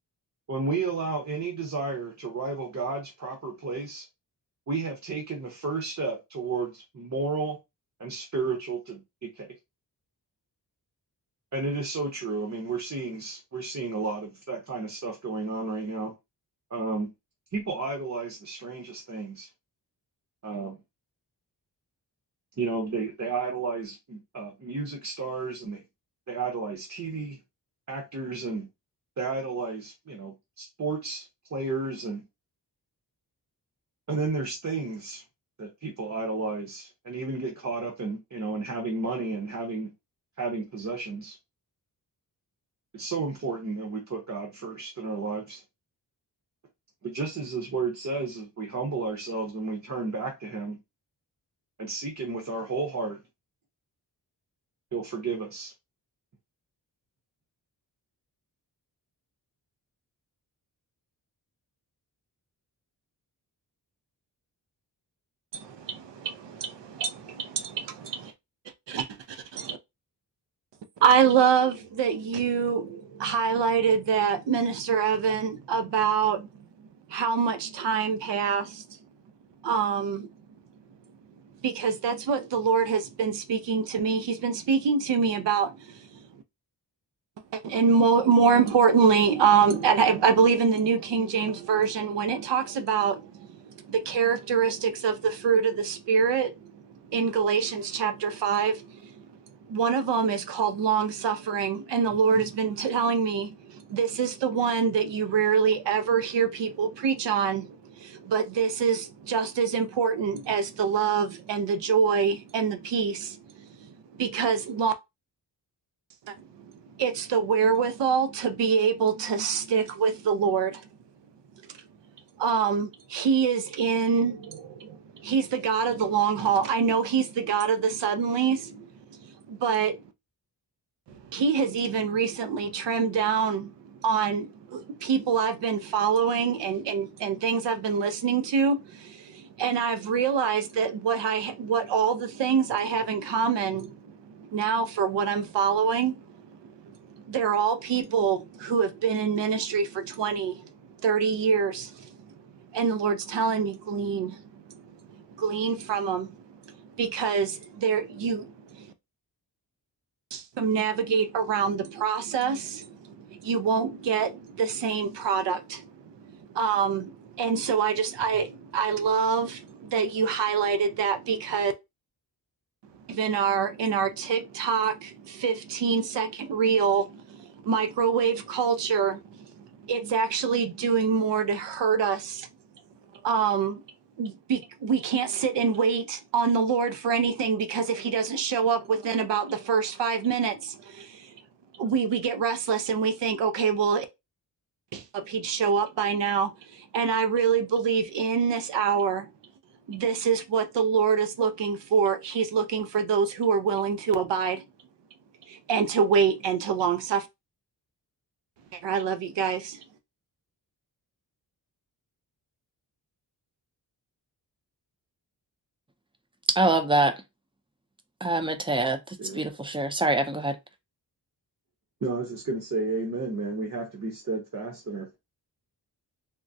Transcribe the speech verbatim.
When we allow any desire to rival God's proper place, we have taken the first step towards moral and spiritual decay. And it is so true. I mean, we're seeing we're seeing a lot of that kind of stuff going on right now. Um, people idolize the strangest things. Um, you know, they they idolize uh, music stars, and they they idolize T V actors, and they idolize, you know, sports players, and and then there's things that people idolize and even get caught up in, you know, in having money and having having possessions. It's so important that we put God first in our lives. But just as His Word says, if we humble ourselves and we turn back to Him and seek Him with our whole heart, He'll forgive us. I love that you highlighted that, Minister Evan, about how much time passed, um, because that's what the Lord has been speaking to me. He's been speaking to me about, and more, more importantly, um, and I, I believe in the New King James Version, when it talks about the characteristics of the fruit of the Spirit in Galatians chapter five, one of them is called long-suffering, and the Lord has been telling me this is the one that you rarely ever hear people preach on, but this is just as important as the love and the joy and the peace, because long it's the wherewithal to be able to stick with the Lord. Um, he is in, He's the God of the long haul. I know He's the God of the suddenlies, but He has even recently trimmed down on people I've been following and, and, and things I've been listening to. And I've realized that what I what all the things I have in common now for what I'm following, they're all people who have been in ministry for twenty, thirty years. And the Lord's telling me, glean, glean from them, because they're, you navigate around the process, you won't get the same product. Um, and so I just, I, I love that you highlighted that, because in our, in our TikTok fifteen second reel microwave culture, it's actually doing more to hurt us. Um, Be, we can't sit and wait on the Lord for anything, because if He doesn't show up within about the first five minutes, we we get restless and we think, okay, well, He'd show up by now. And I really believe in this hour, this is what the Lord is looking for. He's looking for those who are willing to abide and to wait and to long suffer. I love you guys. I love that. Uh, Matea, that's a beautiful share. Sorry, Evan, go ahead. No, I was just going to say amen, man. We have to be steadfast in our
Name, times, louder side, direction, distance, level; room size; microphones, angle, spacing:
voice 1, 0.5-4.1 4.7-7.6 8.0-9.5 11.5-16.1 16.7-17.1 17.5-19.5 20.4-20.8 22.6-25.8 26.3-27.4 27.9-28.7 29.2-31.3 31.5-32.2 34.1-35.2 35.6-39.9 40.4-41.4 42.9-45.6 47.0-50.8 51.8-53.2 54.9-55.7 219.2-219.4 222.0-225.2, right 4 dB, 40° right, 0.8 m, -32 dB
voice 2, 65.5-68.3 68.9-69.8 71.0-76.5 77.1-78.8 79.6-80.3 81.6-86.2 87.5-99.1 99.7-113.7 114.2-114.9 116.3-116.5 117.0-120.9 122.4-130.0 131.1-146.2 146.5-146.6 146.8-150.7 151.0-152.2 152.7-154.4 155.2-156.4 157.0-158.9 160.3-165.9 166.2-171.7 173.1-179.2 179.6-182.5 183.2-183.8 184.2-191.3 191.8-194.0 194.9-199.3 199.9-204.6 205.5-207.3 208.7-209.8, right 6 dB, 80° right, 0.6 m, -25 dB
voice 3, 216.6-217.1 218.2-219.0 219.4-220.6, right 2 dB, 10° right, 0.5 m, -24 dB
3.6 x 2.0 x 2.6 m
wide cardioid pair, 110°, 42 cm